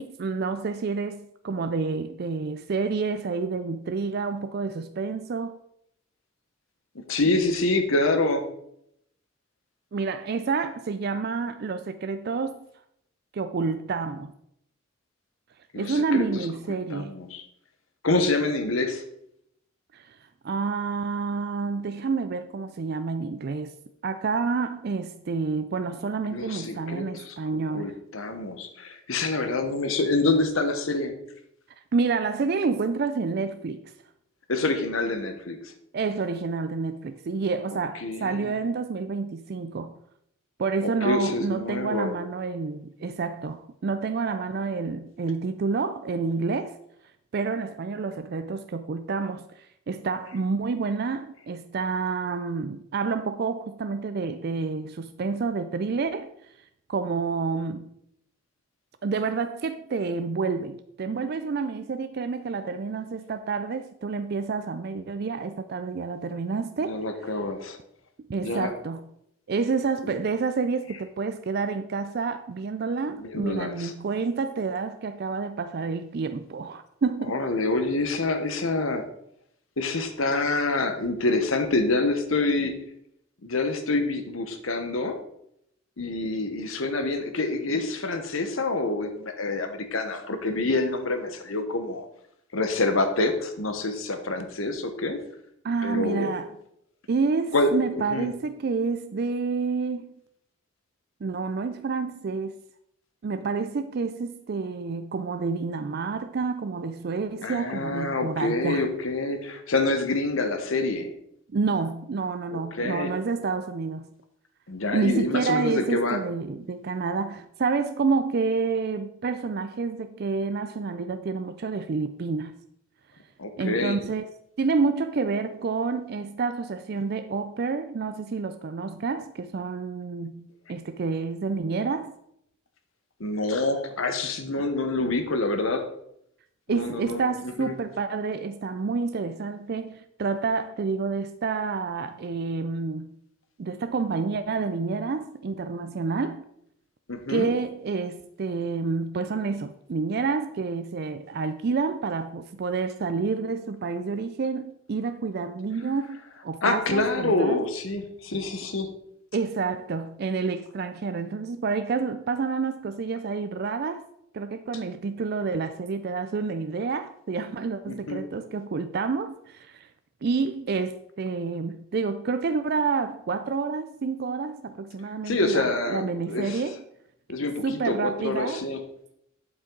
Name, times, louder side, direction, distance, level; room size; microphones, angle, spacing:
voice 1, 0.0-5.6 9.9-12.7 13.3-14.3 15.8-17.1 19.9-20.2 20.4-23.7 24.0-27.9 31.9-33.8 35.9-40.0 40.6-46.8 47.3-56.3 56.9-57.9 59.0-67.0 68.3-69.1 69.5-77.4 95.6-96.5 97.1-100.1 101.2-102.6 103.2-108.9 111.5-114.1 114.9-122.6 123.6-124.3 124.6-132.2 136.7-143.1 143.6-146.4 147.3-157.6 159.3-164.0 164.3-169.9 170.2-176.8 177.6-178.6, right 4 dB, 50° right, 0.4 m, -29 dB
voice 2, 7.1-8.5 15.7-16.3 16.9-17.4 18.0-19.0 26.3-27.4 27.7-31.1 34.5-35.7 38.0-38.5 40.8-42.1 66.8-67.8 68.4-68.7 70.0-70.1 73.1-73.9 77.3-79.0 79.8-82.7 83.4-85.2 86.0-92.1 92.5-95.2 95.8-96.3 97.5-98.3 107.4-111.1 112.5-113.1 114.7-116.2 123.4-124.0 133.2-135.8 136.7-137.7 147.1-147.5 156.6-158.9 167.9-168.2 175.2-176.6 177.3-178.8, left 2 dB, 85° left, 1.2 m, -27 dB
8.5 x 7.3 x 3.9 m
head